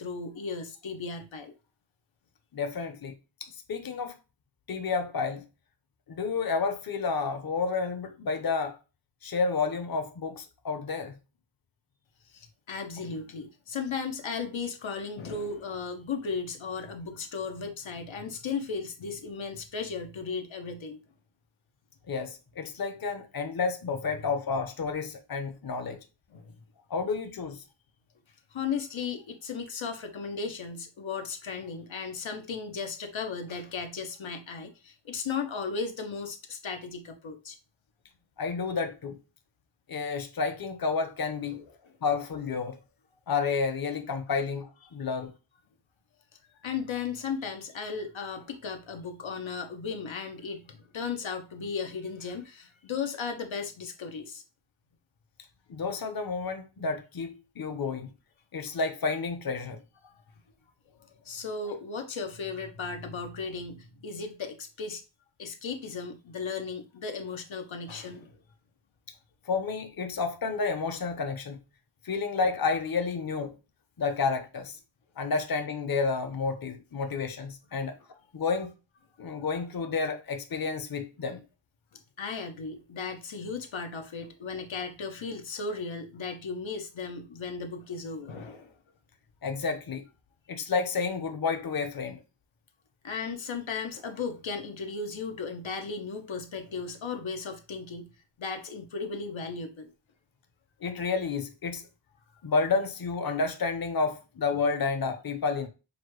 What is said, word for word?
through years T B R pile. Definitely. Speaking of T B R piles, do you ever feel uh, overwhelmed by the sheer volume of books out there? Absolutely. Sometimes I'll be scrolling through uh, Goodreads or a bookstore website and still feels this immense pressure to read everything. Yes, it's like an endless buffet of uh, stories and knowledge. How do you choose? Honestly, it's a mix of recommendations, what's trending, and something just a cover that catches my eye. It's not always the most strategic approach. I do that too. A striking cover can be powerful lure, or a really compelling blurb. And then sometimes I'll uh, pick up a book on a whim and it turns out to be a hidden gem. Those are the best discoveries. Those are the moments that keep you going. It's like finding treasure. So, what's your favorite part about reading? Is it the expa- escapism, the learning, the emotional connection? For me, it's often the emotional connection, feeling like I really knew the characters, understanding their uh, motive, motivations, and going going through their experience with them. I agree. That's a huge part of it when a character feels so real that you miss them when the book is over. Exactly. It's like saying goodbye to a friend. And sometimes a book can introduce you to entirely new perspectives or ways of thinking that's incredibly valuable. It really is. It's burdens you understanding of the world and uh, people in.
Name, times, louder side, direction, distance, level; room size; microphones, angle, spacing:
voice 1, 0.0-1.5 12.3-21.0 26.3-26.6 28.5-37.6 41.5-41.6 46.6-54.4 61.2-65.0 65.4-68.4 82.2-88.7 93.0-98.1 98.4-99.9, left 5 dB, 85° left, 0.8 m, -36 dB
voice 2, 2.5-3.1 3.4-4.1 4.7-5.4 6.1-8.8 9.2-11.1 22.1-26.0 26.9-27.6 38.4-39.2 39.9-41.6 42.0-42.8 43.3-45.3 55.7-58.1 58.5-59.8 69.5-71.6 72.0-73.5 74.0-74.8 75.2-77.9 78.3-78.7 79.2-81.4 89.4-90.0 90.5-92.2 100.8-101.8 102.4-105.7, left 4 dB, 50° left, 0.7 m, -30 dB
6.4 x 2.1 x 3.1 m
wide cardioid pair, 85°, 46 cm